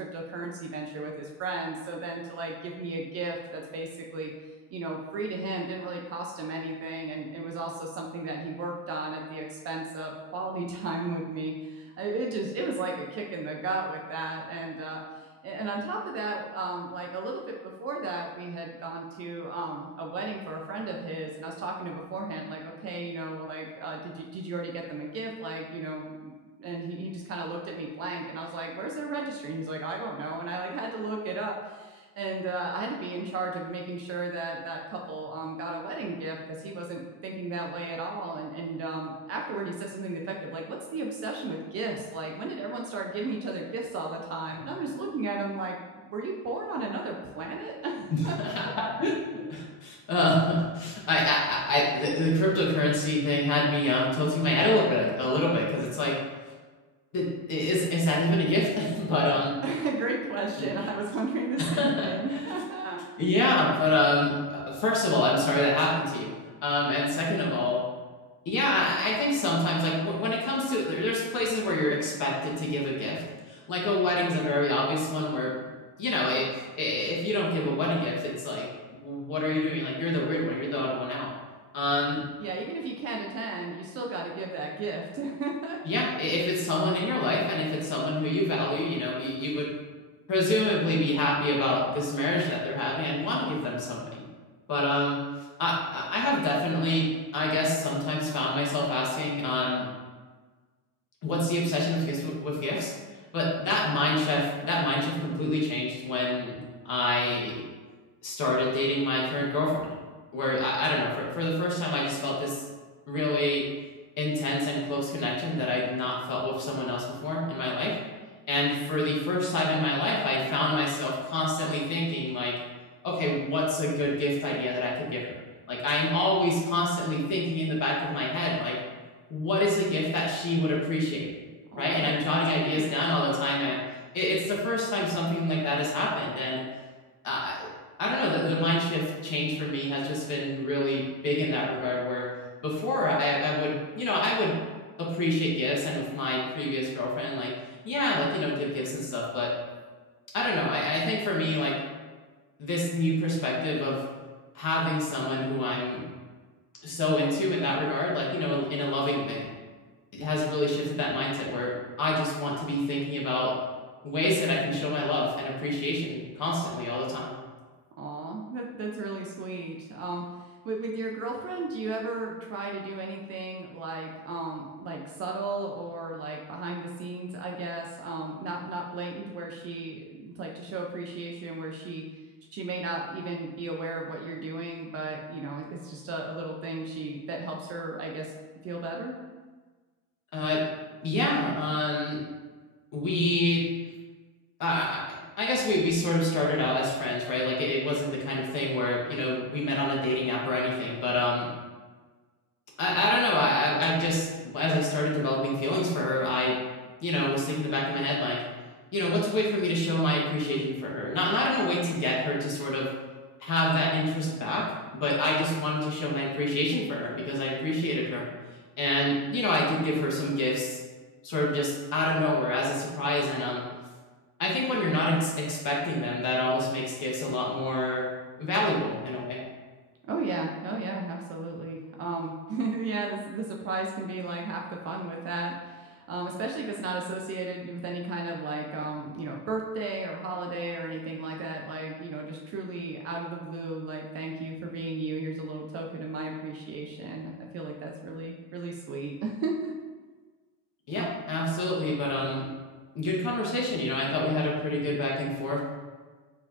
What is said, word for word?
cryptocurrency venture with his friends. So then to like give me a gift that's basically, you know, free to him, didn't really cost him anything, and it was also something that he worked on at the expense of quality time with me. I- It just, it was like a kick in the gut with that. And, uh, and on top of that, um, like a little bit before that, we had gone to um, a wedding for a friend of his, and I was talking to him beforehand, like, okay, you know, like, uh, did you did you already get them a gift, like, you know, and he, he just kind of looked at me blank, and I was like, "Where's their registry?" And he's like, "I don't know," and I like had to look it up, and uh, I had to be in charge of making sure that that couple um, got a wedding gift because he wasn't thinking that way at all. And and um, afterward, he said something effective like, "What's the obsession with gifts? Like, when did everyone start giving each other gifts all the time?" And I'm just looking at him like, "Were you born on another planet?" Uh, I, I, I, the, the cryptocurrency thing had me um, tilting my head a little bit, a little bit, because it's like, it, is is that even a gift? But um, Great question. I was wondering the same thing. yeah, but um, uh, first of all, I'm sorry that happened to you. Um, and second of all, yeah, I I think sometimes, like wh- when it comes to, there- there's places where you're expected to give a gift. Like a wedding's a very obvious one where, you know, if, if you don't give a wedding gift, it's like, what are you doing? Like you're the weird one, you're the odd one out. Um, Yeah, even if you can't attend, you still got to give that gift. Yeah, i- if it's someone in your life and if it's someone who you value, you know, you, you would presumably be happy about this marriage that they're having and want to give them something. But um, I I I have definitely, I guess, sometimes found myself asking, um, what's the obsession with gifts? With gifts? But that mind shift, that mind shift completely changed when I started dating my current girlfriend. Where I, I don't know, for, for the first time, I just felt this really intense and close connection that I'd not felt with someone else before in my life. And for the first time in my life, I found myself constantly thinking, like, okay, what's a good gift idea that I could give her? Like, I'm always constantly thinking in the back of my head, like, what is a gift that she would appreciate, right? And I'm jotting ideas down all the time, and it, it's the first time something like that has happened. And uh, I don't know, the, the mind shift change for me has just been really big in that regard. Where before I, I would, you know, I would appreciate gifts, and with my previous girlfriend, like, yeah, like, you know, give gifts and stuff. But I don't know, I, I think for me, like, this new perspective of having someone who I'm so into in that regard, like, you know, in a loving way, it has really shifted that mindset where I just want to be thinking about ways that I can show my love and appreciation constantly all the time. Aw, that, that's really sweet. Um, with, with your girlfriend, do you ever try to do anything like um like subtle or like behind the scenes, I guess, um, not not blatant, where she like to show appreciation, where she she may not even be aware of what you're doing, but you know, it's just a, a little thing she that helps her, I guess, feel better? Uh, yeah, um, we Uh, I guess we, we sort of started out as friends, right? Like it, it wasn't the kind of thing where, you know, we met on a dating app or anything. But um, I, I don't know. I, I I just, as I started developing feelings for her, I, you know, was thinking in the back of my head, like, you know, what's a way for me to show my appreciation for her? Not, not in a way to get her to sort of have that interest back, but I just wanted to show my appreciation for her because I appreciated her. And, you know, I did give her some gifts sort of just out of nowhere as a surprise. And um, I think when you're not ex- expecting them, that always makes gifts a lot more valuable in a way. Oh yeah, oh yeah, absolutely. Um, yeah, the, the surprise can be like half the fun with that, um, especially if it's not associated with any kind of like um, you know, birthday or holiday or anything like that. Like, you know, just truly out of the blue, like, thank you for being you. Here's a little token of my appreciation. I feel like that's really, really sweet. Yeah, absolutely. But um, good conversation. You know, I thought we had a pretty good back and forth.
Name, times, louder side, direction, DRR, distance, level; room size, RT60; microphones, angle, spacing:
voice 1, 0.0-4.3 4.7-26.3 26.6-48.7 59.6-63.0 82.4-85.8 131.7-132.9 168.0-182.2 182.5-188.3 188.6-189.2 230.1-249.7 250.9-251.1, right 3 dB, 35° right, 0 dB, 0.5 m, -34 dB
voice 2, 48.1-56.2 57.1-59.6 60.6-60.7 61.6-62.5 63.2-66.3 66.6-67.8 68.4-73.2 73.5-75.5 76.0-78.7 79.0-81.3 81.7-82.2 85.8-89.7 90.3-94.2 94.7-95.2 95.6-99.9 101.2-102.9 103.3-106.6 106.8-107.6 108.2-109.9 110.3-112.6 113.1-113.7 114.2-117.9 118.5-122.5 123.0-125.2 125.7-128.7 129.3-131.3 131.7-133.8 134.1-136.6 137.2-137.7 138.0-142.3 142.6-144.5 145.0-147.5 147.8-149.5 150.3-151.7 152.6-154.0 154.5-156.1 156.8-159.5 160.1-161.7 162.0-163.5 164.0-167.4 190.3-190.6 191.0-192.2 192.9-193.6 194.6-195.0 195.4-201.5 202.8-206.6 207.0-208.4 208.9-212.9 213.4-214.6 215.0-218.3 218.8-220.8 221.2-223.6 224.4-228.1 228.4-229.4 250.9-252.5 252.9-255.6, left 1 dB, 45° left, -3 dB, 1.4 m, -27 dB
4.7 x 3.4 x 2.8 m, 1.3 s
supercardioid pair, 105°, 44 cm